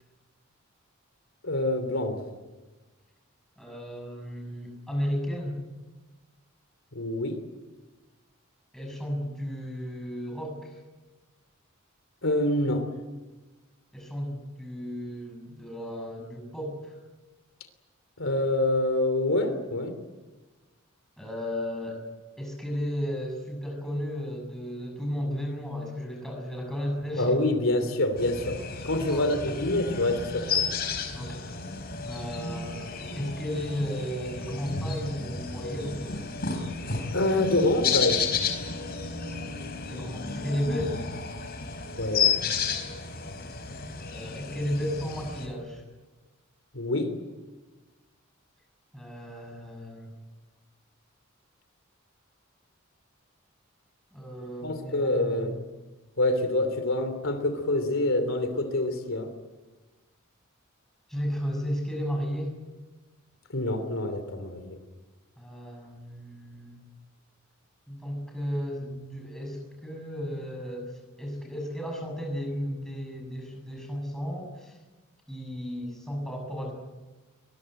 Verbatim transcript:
Euh, blonde. Euh, américaine. Oui. Elle chante du rock. Euh, non. Elle chante du, de la, du pop. Euh, ouais, ouais. Euh, est-ce qu'elle est super connue de, de tout le monde, même moi? Est-ce que je vais, le je vais la connaître déjà? Ah oui, bien sûr, bien sûr. Quand tu vas la deviner, tu vas être surpris. Ok. Euh, est-ce qu'elle est de grande taille ou moyenne? Ah, de grande taille. De grande. Est-ce qu'elle est belle? Ouais. Euh, est-ce qu'elle est belle sans maquillage? Oui. Euh, Je pense que euh, euh, ouais, tu dois, tu dois un peu creuser euh, dans les côtés aussi, hein. je vais creuser. Est-ce qu'elle est mariée? Non, non, elle n'est pas mariée. Euh, donc, euh, du- est-ce que, euh, est-ce que, est-ce qu'elle a chanté des, des, des, des chansons qui sont par rapport à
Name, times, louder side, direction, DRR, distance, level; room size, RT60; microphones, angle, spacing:
voice 1, 1.4-2.3 6.9-7.4 12.2-12.8 18.2-20.0 27.2-30.6 37.1-38.2 42.0-42.3 46.7-47.1 54.6-55.5 56.2-59.3 63.5-64.8, left 1 dB, 70° left, 8 dB, 3.0 m, -26 dB
voice 2, 3.6-5.6 8.7-10.8 13.9-17.0 21.2-22.0 22.4-27.5 29.0-29.6 31.1-31.4 32.0-36.3 39.9-41.0 44.1-45.8 48.9-50.1 54.1-55.7 61.1-62.6 65.4-66.8 67.9-74.8 75.3-76.7, equal, ahead, 1 dB, 7.0 m, -34 dB
sound 1, 28.2-45.5, left 5 dB, 50° left, 4.6 m, -32 dB
23.0 x 22.0 x 8.9 m, 1.2 s
head